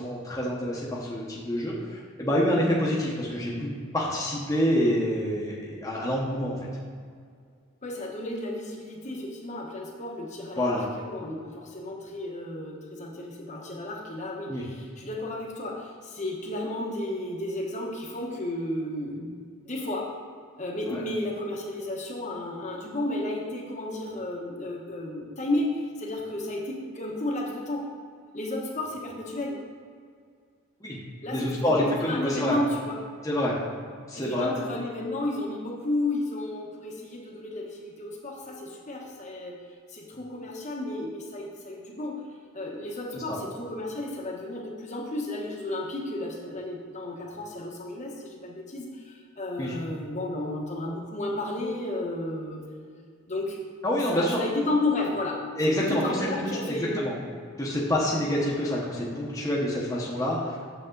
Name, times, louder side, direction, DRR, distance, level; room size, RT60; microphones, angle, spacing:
voice 1, 0.0-6.6 10.6-10.8 14.5-14.6 20.9-21.0 30.8-31.0 31.3-32.6 33.2-33.6 34.1-34.5 43.1-43.4 49.6-49.7 53.8-54.4 55.5-57.1 57.6-60.6, equal, 15° left, -5 dB, 1.0 m, -27 dB
voice 2, 7.8-19.3 19.6-20.1 20.6-27.8 28.3-29.6 31.2-33.0 34.2-39.6 39.9-42.2 42.5-52.6 53.3-53.6 54.1-57.1, left 1 dB, 35° left, -2 dB, 1.1 m, -32 dB
8.0 x 7.0 x 3.9 m, 2.1 s
head